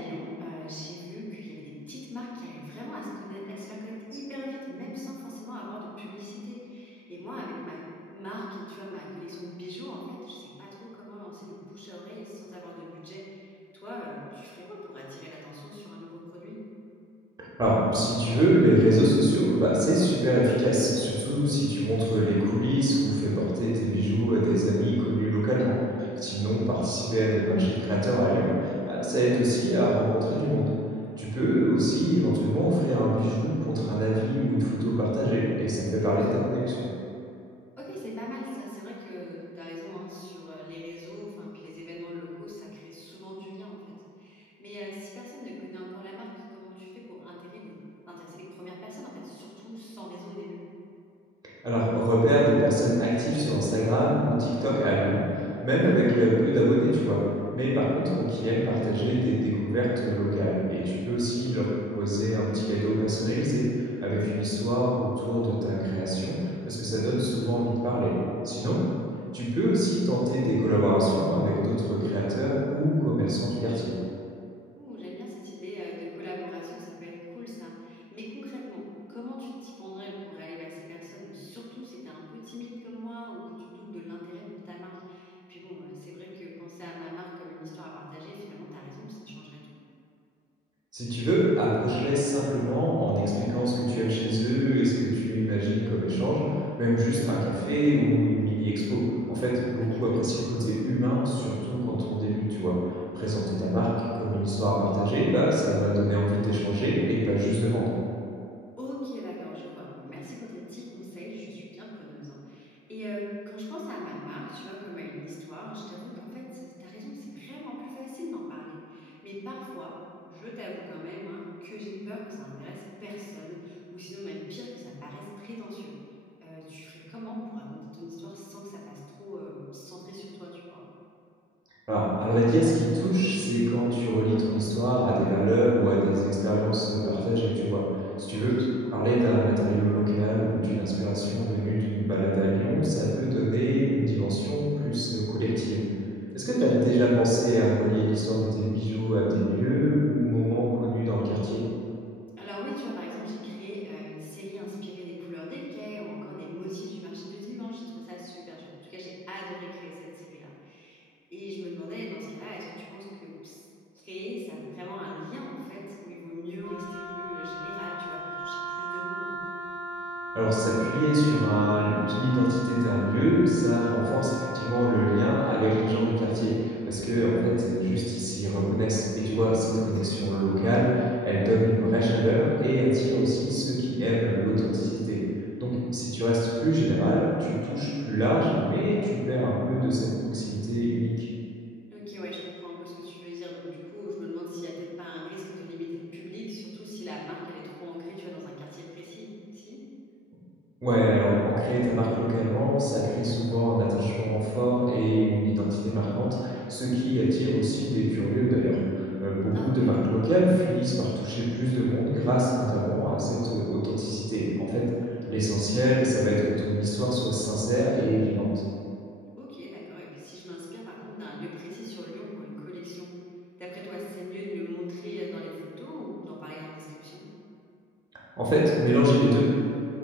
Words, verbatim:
Heu, j'ai vu qu'il y avait des petites marques qui arrivent vraiment à se connaître à se faire connaître hyper vite, même sans forcément avoir de publicité. Et moi, avec ma marque, tu vois, ma collection de bijoux, en fait, je sais pas trop comment lancer le bouche à oreille sans avoir de budget. Toi, heu, tu ferais quoi pour attirer l'attention sur un nouveau produit? Alors, si tu veux, les réseaux sociaux, bah, c'est super efficace, surtout si tu montres les coulisses ou fais porter tes bijoux à des amis connus localement. Sinon, participer à des marchés de créateurs ailleurs, bah, ça aide aussi à rencontrer du monde. Tu peux aussi éventuellement offrir un bijou contre un avis ou une photo partagée, et ça fait parler de ta collection. OK, c'est pas mal ça. C'est vrai que tu as raison, hein, sur, heu, les réseaux, enfin, puis les événements locaux, ça crée souvent du lien, en fait. Mais, heu, si personne ne connaît encore la marque, comment tu fais pour intérer les intéresser les premières personnes, en fait, surtout sans réseau au début? Alors, repère des personnes actives sur Instagram ou TikTok à Lyon, même avec euh, peu d'abonnés, tu vois. Mais par contre, qui aiment partager des découvertes locales. Et tu peux aussi leur proposer un petit cadeau personnalisé avec une histoire autour de ta création, parce que ça donne souvent envie de parler. Sinon, tu peux aussi tenter des collaborations avec d'autres créateurs ou commerçants du quartier. Ouh, j'aime bien cette idée, heu, de collaboration, ça peut être cool ça. Mais concrètement, comment tu t'y prendrais pour aller vers ces personnes? Surtout si tu es un peu timide comme moi ou que tu doutes de l'intérêt pour ta marque. Puis bon, heu, c'est vrai que penser à ma marque comme une histoire à partager, finalement, tu as raison, ça changerait tout. Si tu veux, approche-les simplement en expliquant ce que tu aimes chez eux et ce que tu imagines comme échange, même juste un café ou une mini-expo. En fait, OK, beaucoup apprécient le côté humain, surtout quand on débute, tu vois. Présenter ta marque comme une histoire à partager, bah, ça va donner envie d'échanger et pas juste de vendre. OK, d'accord, je vois. Bon, merci pour tes petits conseils, je suis bien preneuse, hein. Et heu, quand je pense à ma marque, tu vois, comme à une histoire, je t'avoue qu'en fait, tu as raison, c'est vraiment plus facile d'en parler. Mais parfois, je t'avoue quand même, hein, que j'ai peur que ça intéresse personne ou sinon même pire, que ça paraisse prétentieux. Heu, tu ferais comment pour raconter ton histoire sans que ça fasse trop, heu, centré sur toi, tu crois? Alors, à vrai dire, ce qui touche, c'est quand tu relis ton histoire à des valeurs ou à des expériences euh, partagées, tu vois. Si tu OK, veux je comprends. parler d'un matériau local ou d'une inspiration venue d'une balade à Lyon, ça peut donner une dimension plus euh, collective. Est-ce que tu as déjà pensé à relier l'histoire de tes bijoux à des lieux ou moments connus dans le quartier? Alors oui, tu vois, par exemple, j'ai créé euh, une série inspirée des couleurs des quais ou encore des motifs du marché de dimanche. J'ai trouvé ça super chouette. En tout cas, j'ai adoré créer cette série-là. Et je me demandais, dans ce cas-là, est-ce que tu penses que ps- créer, ça a vraiment un lien, en fait, où il vaut mieux rester plus euh, général, tu vois, pour toucher plus de monde? Alors, s'appuyer sur un l'identité d'un lieu, ça renforce effectivement le lien avec les gens du quartier. Parce que en fait, heu, juste, ils s'y reconnaissent et tu vois, cette Ouais, c'est connexion sûr. locale, elle donne une vraie chaleur et attire aussi ceux qui aiment l'authenticité. Donc si tu restes plus général, tu touches plus large, mais tu perds un peu de cette proximité unique. Ok, ouais, je comprends un peu ce que tu veux dire. Donc, du coup, je me demande s'il y a peut-être pas un risque de limiter le public, surtout si la marque, elle est trop ancrée, tu vois, dans un quartier précis. Si? Ouais, alors ancrer ta marque localement, ça crée souvent un attachement fort et une identité marquante, ce qui attire aussi des curieux d'ailleurs. Heu, Ah, beaucoup de ok, marques d'accord. locales finissent par toucher plus de monde grâce notamment à cette, heu, authenticité. En fait, l'essentiel, ça va être que ton histoire soit sincère et vivante. OK, d'accord, et puis si je m'inspire par contre d'un lieu précis sur Lyon pour une collection, d'après toi, c'est mieux de le montrer, heu, dans les photos ou d'en parler en description? En fait, mélanger les deux.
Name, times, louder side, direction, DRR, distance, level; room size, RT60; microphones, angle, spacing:
voice 1, 0.0-16.6 25.5-25.9 29.1-29.4 36.0-36.4 37.8-47.8 48.0-50.6 55.8-56.2 61.3-61.6 64.3-64.4 71.8-72.2 74.7-89.6 97.0-97.3 99.8-100.2 103.3-103.6 108.8-120.0 120.3-125.9 126.4-130.8 138.3-139.0 143.1-143.3 146.5-147.0 152.4-163.7 164.0-169.3 173.8-174.2 179.6-180.1 185.7-185.8 191.9-199.8 209.5-210.1 215.2-215.5 219.4-223.1 223.6-227.3, left 1 dB, 10° left, -7 dB, 0.7 m, -40 dB
voice 2, 17.6-25.7 26.2-30.7 31.2-36.9 51.6-57.2 57.5-61.6 62.0-68.1 68.4-68.8 69.3-73.9 90.9-107.9 131.9-138.5 138.9-145.9 146.3-151.6 170.3-174.3 174.5-185.2 185.6-191.3 200.8-218.6 228.4-229.4, equal, 25° right, -6 dB, 0.8 m, -25 dB
Wind instrument woodwind instrument, 166.6-175.7, right 2 dB, 75° right, 0.8 m, -36 dB
4.5 x 2.7 x 2.3 m, 2.5 s
cardioid pair, 110°, 17 cm